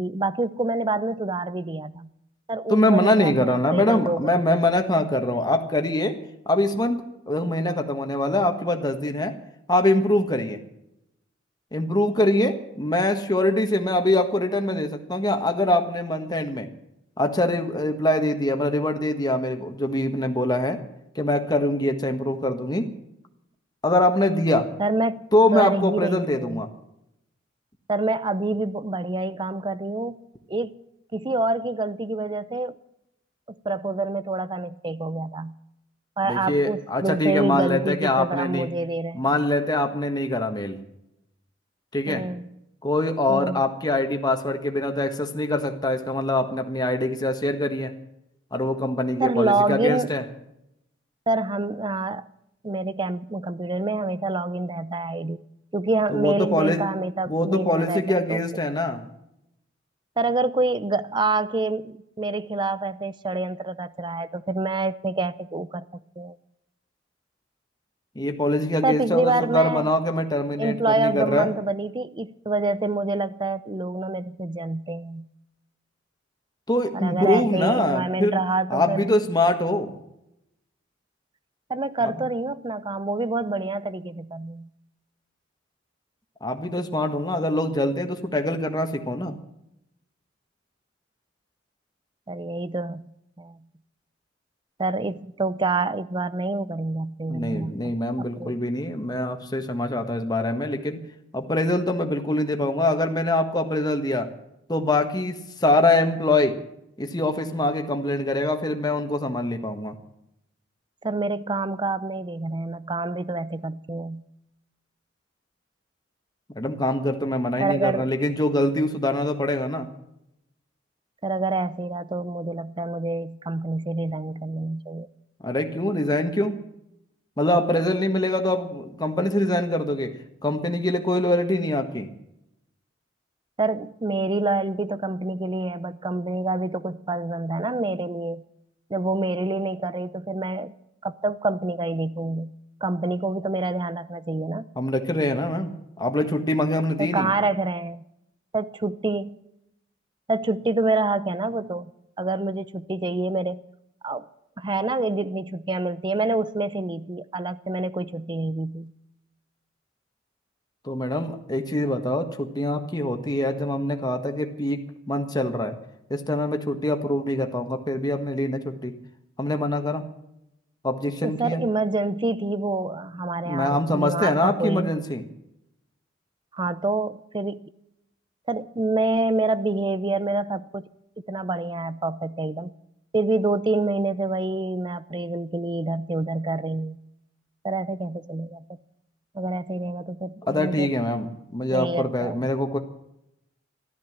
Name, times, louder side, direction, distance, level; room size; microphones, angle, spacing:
voice 1, 0.0-2.1 2.5-4.4 24.8-25.3 25.5-26.6 27.9-30.2 30.5-30.8 31.1-32.7 33.5-35.5 36.2-39.4 42.1-42.5 43.3-43.7 49.2-50.1 51.3-52.2 52.6-55.4 55.7-58.4 60.2-66.4 68.8-69.9 70.6-75.3 76.9-79.1 81.7-84.7 92.3-93.0 93.4-93.6 94.8-98.6 111.0-114.2 117.6-118.1 121.2-125.1 133.6-138.4 138.9-140.7 141.0-142.5 142.8-144.7 147.0-148.0 148.5-149.4 150.3-151.9 152.2-153.6 154.0-154.2 154.6-158.9 171.2-174.9 176.5-177.7 178.5-180.9 181.3-182.7 183.1-187.0 187.6-188.7 189.3-190.9 191.7-192.4, right 2 dB, 25° right, 0.6 m, -27 dB
voice 2, 2.7-6.2 6.5-9.3 9.7-10.6 11.7-16.7 17.2-20.8 21.1-22.9 23.8-24.7 25.3-26.7 36.3-38.7 39.1-40.8 41.9-42.2 42.8-47.9 48.5-50.2 56.1-56.8 57.3-59.0 68.1-71.5 76.7-78.4 78.7-80.0 86.4-89.3 97.3-101.0 101.3-104.3 104.7-106.6 107.0-109.9 116.5-119.9 125.4-126.5 127.4-130.1 130.4-132.1 144.8-147.3 160.8-165.7 166.1-169.0 169.4-170.0 170.8-171.6 173.4-175.2 190.5-192.8, left 1 dB, 20° left, 1.5 m, -24 dB
14.5 x 13.0 x 7.4 m
head